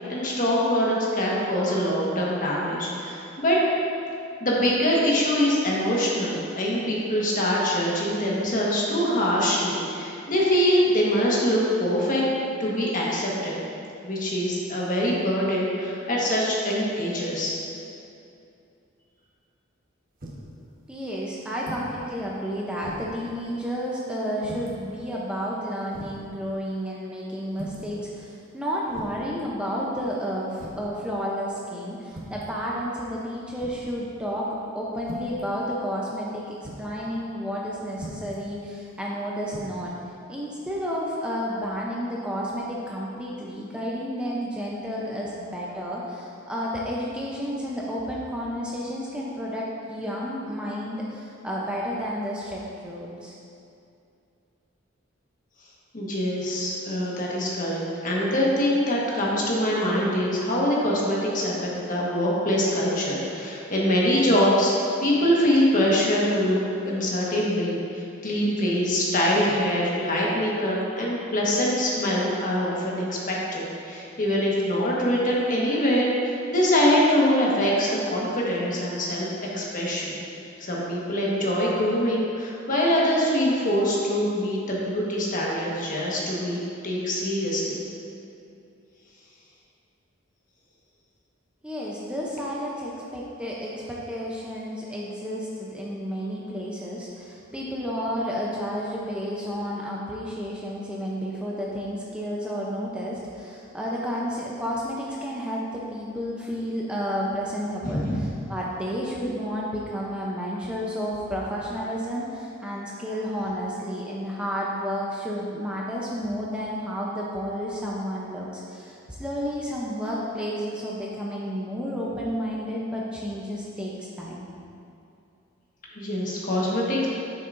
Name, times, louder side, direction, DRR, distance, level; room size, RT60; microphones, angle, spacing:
voice 1, 0.1-3.6 4.4-12.2 12.6-13.5 14.0-17.6 55.9-79.3 79.5-80.2 80.6-86.6 86.8-87.8 108.0-108.2 125.9-127.1, equal, 45° left, -4 dB, 1.4 m, -24 dB
Piano - Dead Key - Double Long, 20.2-20.5 21.6-21.9 22.3-22.4 22.8-23.2 24.4-24.7 25.5-25.6 25.9-26.2 27.5-27.9 28.9-29.3 30.5-30.9 32.1-32.5 33.6-33.9 35.0-35.4 36.6-36.9 37.9-38.4 39.4-39.6, right 1 dB, 45° right, 1.2 m, -40 dB
voice 2, 20.9-39.9 40.3-53.4 91.6-124.5, equal, 5° right, -5 dB, 0.6 m, -31 dB
9.2 x 6.8 x 2.6 m, 2.6 s
head